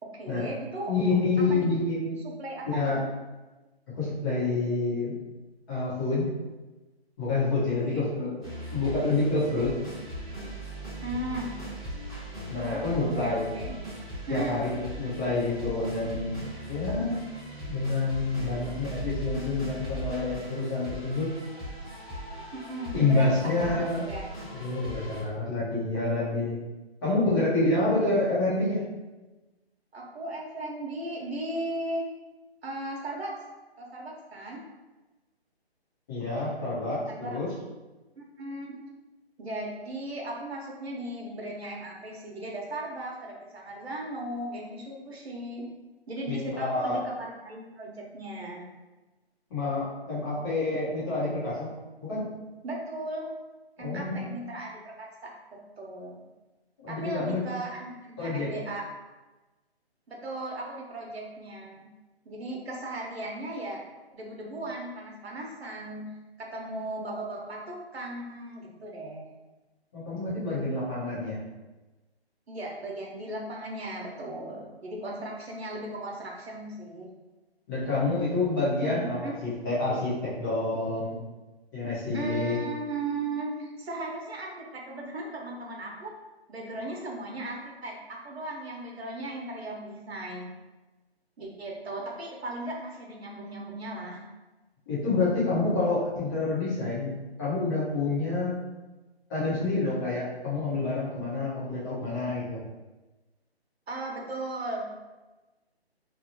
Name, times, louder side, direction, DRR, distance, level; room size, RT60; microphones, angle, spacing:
voice 1, 0.0-0.9 1.5-1.7 2.2-3.0 7.7-8.0 11.0-11.5 12.6-13.7 14.3-14.6 22.5-23.7 24.1-24.3 29.9-32.1 32.6-33.4 33.8-34.6 37.1-37.4 38.2-38.7 39.4-45.6 46.1-48.6 52.6-53.3 53.8-56.2 56.9-58.9 60.1-61.9 62.2-63.8 64.1-66.0 66.4-69.2 72.5-77.1 78.8-79.3 82.1-86.1 86.5-90.5 91.4-94.2 103.9-105.0, right 1 dB, 70° right, -1 dB, 1.0 m, -37 dB
voice 2, 0.9-2.2 2.7-3.0 4.0-5.2 5.7-6.3 7.2-8.4 8.7-9.8 12.5-13.4 14.3-17.2 17.7-21.3 22.9-24.0 24.5-26.6 27.0-28.8 36.1-37.5 46.3-47.0 49.5-51.7 52.0-52.2 53.8-54.4 56.8-57.5 58.2-58.5 69.9-71.4 77.7-81.2 81.7-82.6 94.9-97.1 97.4-98.6 99.3-102.6, left 3 dB, 20° left, -9 dB, 0.9 m, -28 dB
sound 1, 8.4-25.2, right 1 dB, ahead, 1.0 m, -39 dB
2.8 x 2.2 x 2.9 m, 1.1 s
figure-of-eight pair, 155°, 32 cm